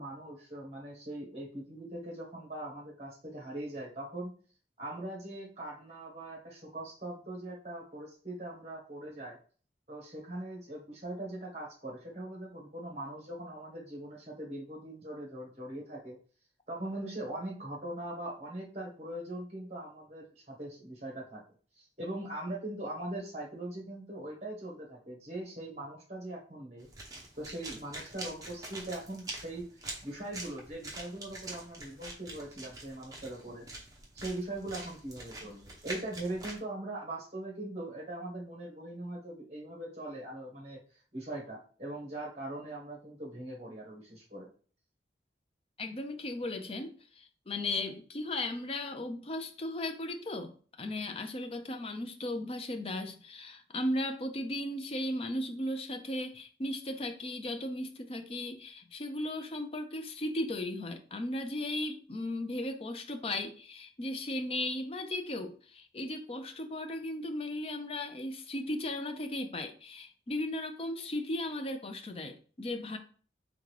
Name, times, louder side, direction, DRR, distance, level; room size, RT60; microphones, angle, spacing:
voice 1, 0.0-4.3 4.8-9.4 9.9-16.2 16.7-21.4 21.7-26.9 27.4-29.6 30.0-33.7 34.1-40.8 41.1-44.5, right 1 dB, 35° right, -1 dB, 1.3 m, -41 dB
sound 1, 26.8-36.6, right 2 dB, 20° right, 0.8 m, -45 dB
voice 2, 45.8-73.0, left 1 dB, 35° left, 7 dB, 0.5 m, -36 dB
3.7 x 3.4 x 3.2 m, 0.42 s
head